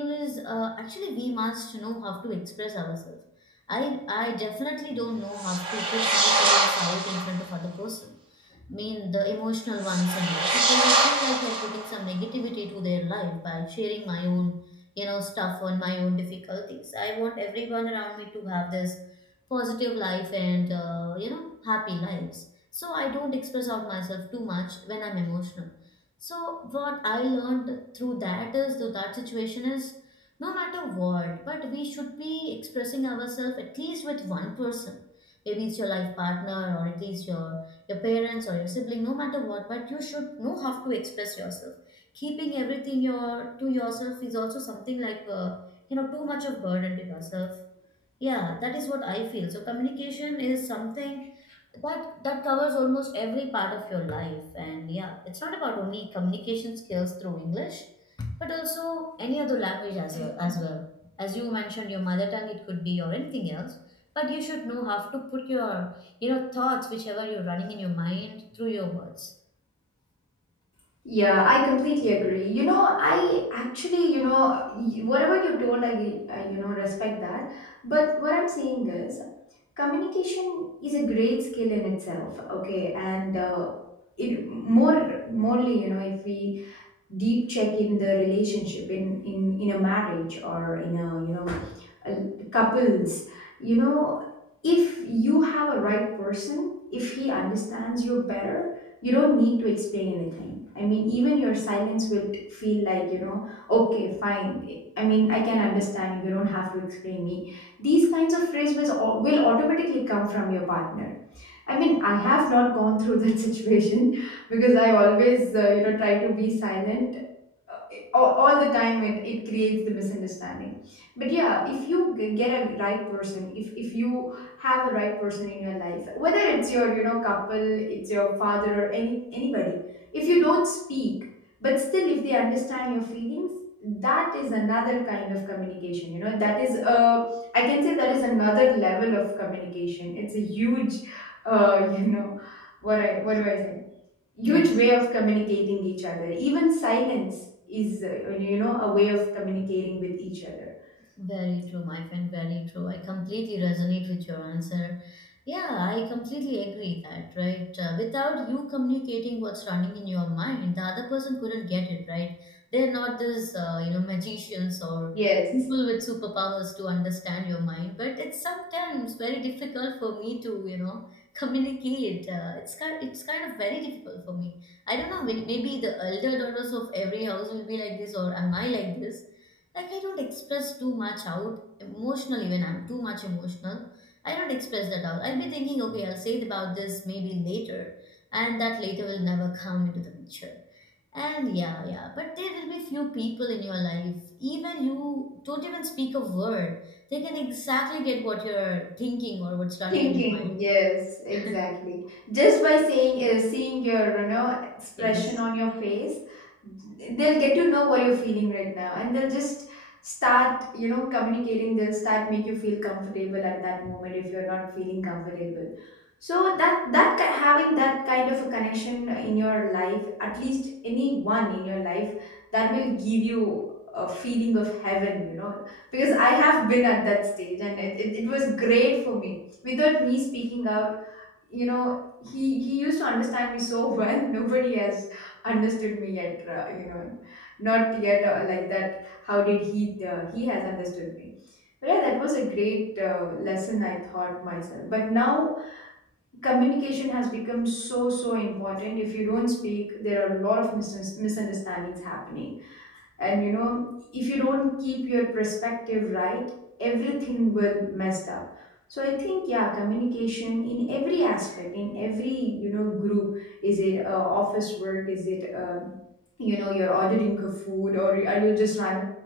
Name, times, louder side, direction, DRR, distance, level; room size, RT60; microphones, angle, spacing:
voice 1, 0.0-3.2 3.7-8.2 8.4-14.6 15.0-19.0 19.5-22.4 22.7-25.7 26.2-29.9 30.4-35.0 35.5-37.6 37.9-45.6 45.9-47.6 48.2-51.3 51.7-57.8 58.2-60.9 61.2-63.8 64.2-69.3 144.4-144.7 151.2-165.2 165.5-179.2 179.7-187.9 188.3-190.8 191.1-200.5 201.3-201.6 205.0-205.3 213.9-214.0, left 1 dB, 20° left, 4 dB, 0.3 m, -30 dB
sound 1, 5.3-7.4 9.8-12.1, right 2 dB, 25° right, 0.6 m, -24 dB
voice 2, 71.0-79.1 79.8-83.7 84.2-86.8 87.1-91.6 92.0-92.2 92.5-94.1 94.6-98.7 99.0-102.2 102.5-111.1 111.4-117.2 117.7-120.7 121.2-129.8 130.1-131.1 131.6-133.5 133.8-137.2 137.5-143.8 144.4-147.3 147.7-150.7 165.1-165.5 199.9-204.6 205.0-209.9 210.2-215.7 216.2-223.6 223.9-225.6 225.9-229.4 229.6-231.2 231.5-231.9 232.2-241.3 241.8-245.9 246.4-252.9 253.2-253.8 254.1-256.4 256.8-258.4 258.9-265.9 266.4-269.0, left 1 dB, 60° left, -6 dB, 1.6 m, -25 dB
4.7 x 2.9 x 2.7 m, 0.77 s
head